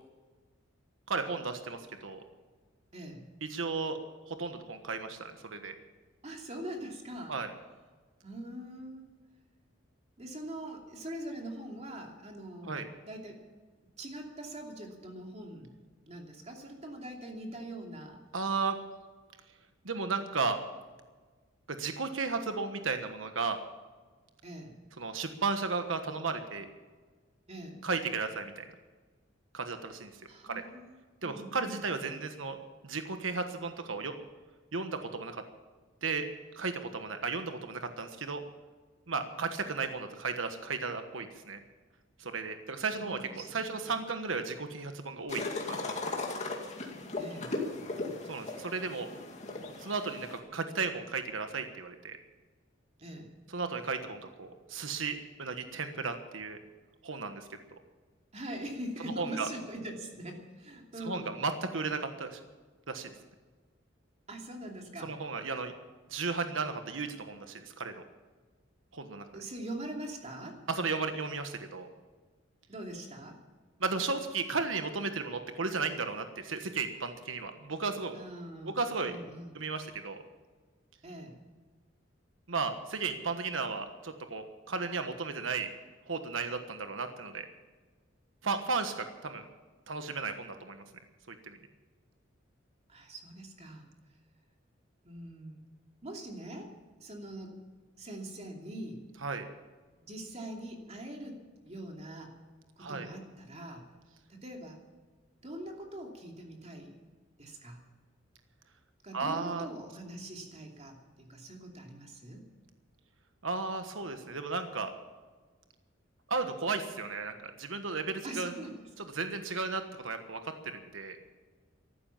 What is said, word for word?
彼本出してますけど、ええ。一応ほとんどの本買いましたね、それで。あ、そうなんですか。はい。うーん。で、そのそれぞれの本は、あの、はい。大体違ったサブジェクトの本なんですか？それとも大体似たような。ああ、でもなんか、自己啓発本みたいなものが、ええ。その出版社側から頼まれてええ。書いてくださいみたいな感じだったらしいんですよ、は彼。でも彼自体は全然その自己啓発本とかをよ読んだこともなかって書いたこともない、あ、読んだこともなかったんですけど、まあ、書きたくない本だと書いたらし書いたっぽいですね。それで。だから最初の方は結構、最初のさんかんぐらいは自己啓発本が多いっていう感じなんですよ。そうなんです。それでも、その後になんか書きたい本書いてくださいって言われて、ええ。その後に書いた本がこう、寿司うなぎ天ぷらっていう本なんですけれど、はい、その本が面白いですね。その本がうん。全く売れなかったらしらしいですね。あ、そうなんですか。その本が、いや、あの、重版にならなかった唯一の本らしいです、彼の本の中で。それ読まれました？あ、それ読まれ読みましたけど、どうでした？ま、でも正直彼に求めてるものってこれじゃないんだろうなって、せ世間一般的には。僕はすごいうーん。僕はすごいうんう読みん。ましたけど、ええ。まあ、世間一般的にはちょっとこう、彼には求めてない方と内容だったんだろうなってので、ファンファンしか多分楽しめない本だと思いますね、そう言ってる意味で。あ、そうですか。うん。もしね、その先生にはい。実際に会えるようなことはい。があったら、例えばどんなことを聞いてみたいですか？か、どんなことをおああ。話ししたいかっていうか、そういうことあります？ああ、そうですね。でもなんか、会うと怖いっすよね。なんか自分とレベル違う、あ、そうなんです。ちょっと全然違うなってことがやっぱ分かってるんで、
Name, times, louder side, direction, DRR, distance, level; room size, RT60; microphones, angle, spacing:
voice 1, 1.1-2.2 3.4-4.0 4.3-5.7 7.3-7.5 12.7-12.9 18.3-18.8 19.8-20.6 21.7-23.6 25.0-26.7 27.8-28.6 29.5-30.1 30.4-30.6 31.2-32.6 32.8-34.1 34.7-35.4 36.0-36.3 36.5-38.4 39.1-41.6 42.2-46.1 48.3-49.1 49.8-52.2 53.5-56.6 57.0-57.5 59.2-59.5 61.0-62.4 62.9-63.1 65.0-65.7 66.1-68.0 68.9-69.2 70.7-71.9 73.8-78.2 78.7-79.1 79.5-80.2 82.5-85.7 86.1-87.5 88.4-89.4 89.9-90.8 91.3-91.6 99.2-99.5 102.8-103.1 109.1-109.7 113.4-114.9 116.3-118.5 119.1-121.2, right 4 dB, 80° right, 7 dB, 1.4 m, -34 dB
voice 2, 2.9-3.2 6.2-7.4 8.2-9.1 10.2-13.4 14.0-15.7 16.1-18.2 24.4-24.7 27.5-27.8 30.3-31.8 43.0-43.9 47.2-47.5 53.0-53.3 58.3-61.4 64.3-65.1 69.3-70.6 72.7-73.4 78.1-79.6 81.0-81.4 92.9-93.9 95.0-95.6 96.0-96.7 97.0-97.5 98.0-99.0 100.0-102.3 102.8-103.8 104.3-104.8 105.4-107.0 107.4-107.8 109.0-112.5 118.2-118.8, right 1 dB, 35° right, 1 dB, 2.7 m, -43 dB
sound 1, 45.3-50.4, left 2 dB, 35° left, 2.4 m, -37 dB
14.5 x 12.5 x 7.2 m, 1.4 s
head